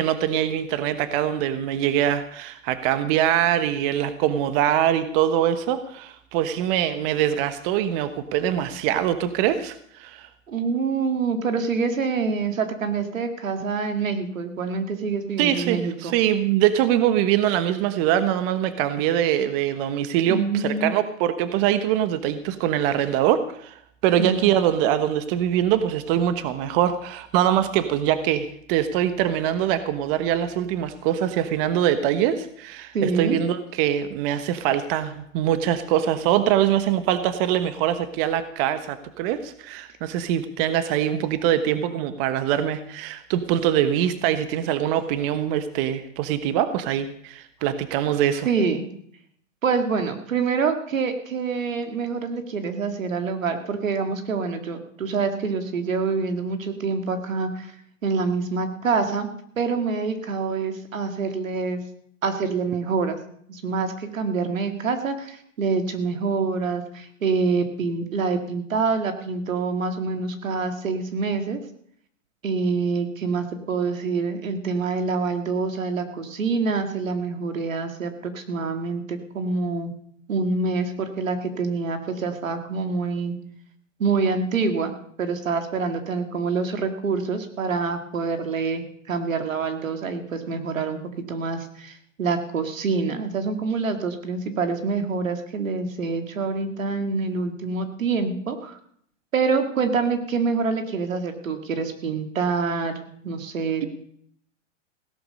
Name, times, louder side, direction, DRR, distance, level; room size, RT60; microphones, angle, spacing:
voice 1, 0.0-10.3 15.4-48.5, right 11 dB, 45° right, 11 dB, 1.2 m, -23 dB
voice 2, 10.5-16.1 20.3-20.9 24.2-24.4 32.9-33.4 48.4-48.8 49.6-57.7 58.0-59.3 59.6-61.8 62.2-63.2 63.5-71.6 72.4-79.9 80.3-83.3 84.0-84.9 85.2-91.0 91.3-98.8 99.3-103.0 103.2-103.9, right 4 dB, 90° right, 7 dB, 2.3 m, -26 dB
17.0 x 11.5 x 5.4 m, 0.65 s
hypercardioid pair, 125°, 39 cm